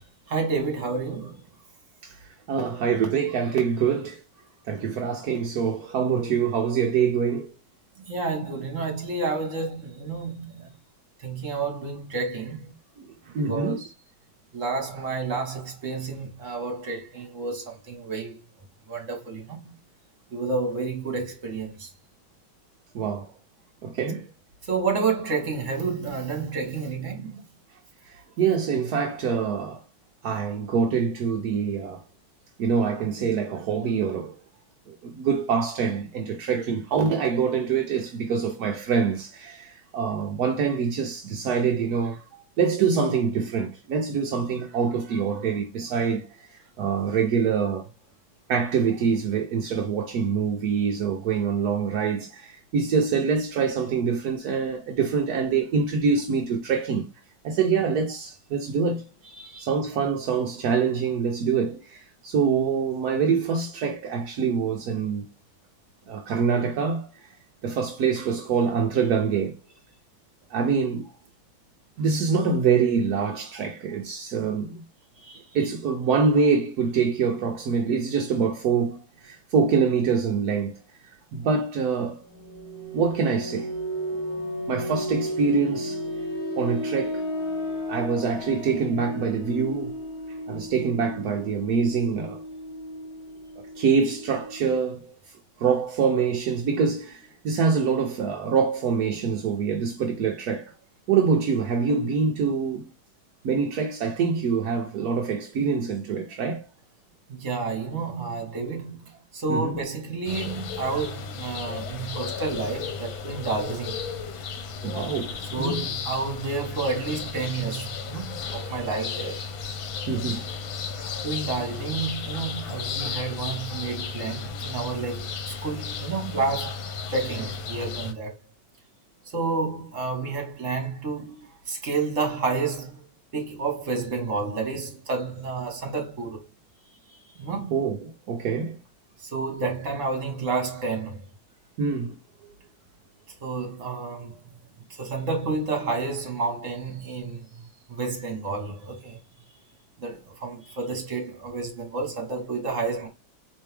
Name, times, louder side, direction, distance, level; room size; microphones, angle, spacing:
voice 1, 0.3-1.4 8.1-10.7 11.2-12.7 13.4-13.9 14.5-18.4 18.9-19.7 20.3-21.9 24.6-27.4 59.2-59.7 75.2-75.4 107.3-114.0 115.5-119.5 121.2-128.3 129.3-133.0 133.3-136.4 137.1-137.7 139.2-141.2 143.4-144.4 144.9-147.4 147.9-149.2 150.0-153.1, right 4 dB, 40° right, 1.6 m, -30 dB
voice 2, 2.0-4.2 4.7-7.5 13.0-13.1 13.3-13.8 22.9-23.3 23.8-24.3 28.0-29.8 30.2-32.0 32.6-34.3 34.9-42.2 42.6-47.9 48.5-57.1 57.4-59.0 59.6-65.2 66.1-67.1 67.6-69.5 70.5-71.1 72.0-74.7 75.5-80.8 81.3-82.2 82.9-83.7 84.7-86.0 86.6-87.2 87.9-89.9 90.5-92.4 93.6-95.1 95.6-100.7 101.1-102.9 103.4-106.6 109.5-109.8 114.8-115.8 118.6-118.8 120.1-120.5 121.0-121.2 137.7-138.8 141.8-142.1, right 6 dB, 65° right, 1.0 m, -25 dB
sound 1, 82.2-94.8, equal, 15° right, 1.1 m, -34 dB
sound 2, 110.3-128.1, left 5 dB, 75° left, 1.5 m, -34 dB
4.4 x 3.4 x 3.3 m
omnidirectional pair, 2.2 m